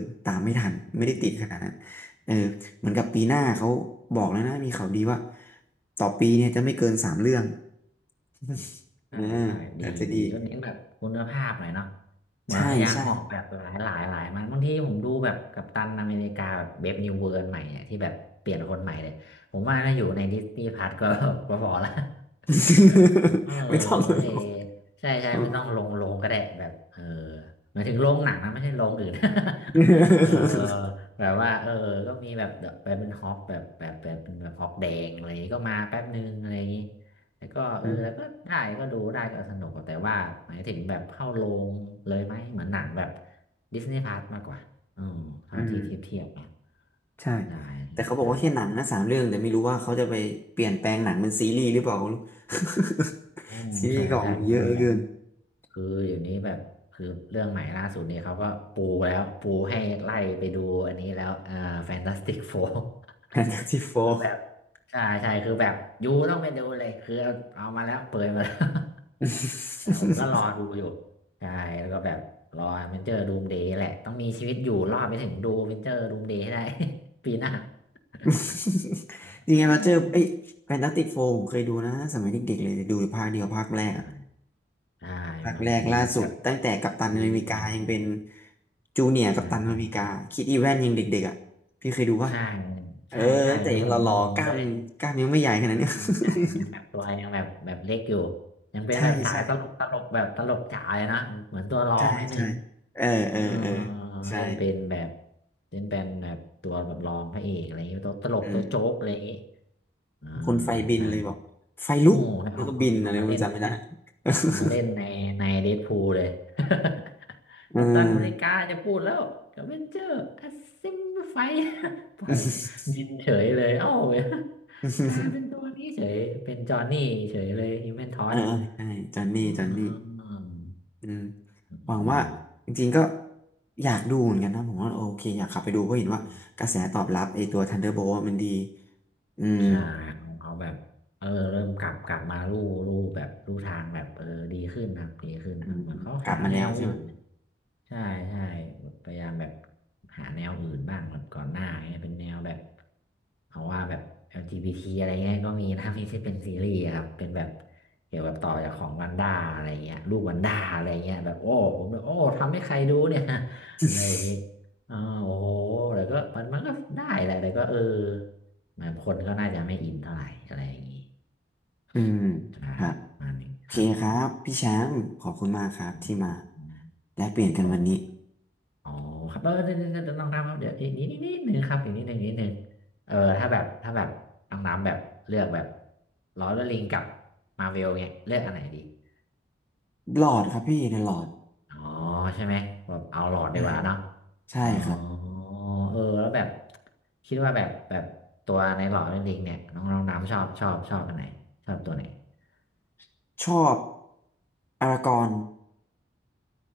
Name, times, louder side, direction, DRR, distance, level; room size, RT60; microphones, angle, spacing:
voice 1, 0.0-5.2 6.0-7.5 8.4-8.8 9.1-10.4 12.5-13.2 22.5-24.4 25.3-25.6 29.7-30.7 37.8-38.1 45.5-45.9 47.2-47.5 48.0-52.2 52.5-55.0 63.3-64.2 69.2-70.3 78.2-80.3 80.7-84.0 85.4-88.2 89.0-91.3 91.8-92.3 93.1-96.7 98.9-99.4 102.0-102.5 102.9-103.9 104.2-104.6 108.5-108.7 110.4-111.3 111.8-112.3 112.6-113.8 114.2-114.7 117.7-118.3 122.3-122.7 124.8-125.3 128.3-130.0 131.0-131.3 131.9-132.3 132.7-133.2 133.8-138.7 139.4-139.9 145.7-146.9 163.8-164.3 171.9-172.5 172.8-173.0 173.7-176.4 177.2-178.0 190.1-191.3 193.6-193.8 194.5-195.0 203.4-203.9 204.8-205.4, equal, 10° left, 6 dB, 1.0 m, -25 dB
voice 2, 9.1-11.9 12.5-18.2 18.5-22.1 23.5-24.7 25.0-30.9 31.2-36.9 37.5-43.1 43.7-44.6 45.0-46.5 47.5-48.4 53.5-54.9 55.7-56.7 56.9-62.9 64.2-64.4 64.9-68.9 69.8-70.9 71.4-72.2 72.5-77.0 77.2-77.7 78.2-78.3 79.6-80.1 83.8-84.2 85.0-86.3 87.1-87.8 89.3-90.1 92.3-94.7 95.7-98.4 98.7-102.5 103.4-105.1 105.7-109.4 110.2-111.3 112.1-112.7 113.0-113.6 114.5-117.0 117.5-120.6 120.8-128.4 129.4-130.7 131.8-132.3 136.3-136.4 139.6-140.8 141.2-147.1 147.9-149.5 150.1-152.6 153.5-154.0 154.3-157.5 158.1-164.4 164.9-168.2 168.8-171.0 172.6-172.9 173.2-173.8 175.9-176.9 177.6-177.8 178.8-182.6 183.1-184.2 184.5-185.7 186.4-187.1 187.6-188.9 191.7-194.1 194.6-196.6 197.2-198.1 198.5-201.3 201.7-202.1, left 2 dB, 70° left, 7 dB, 1.8 m, -29 dB
14.0 x 13.0 x 6.9 m, 0.72 s
head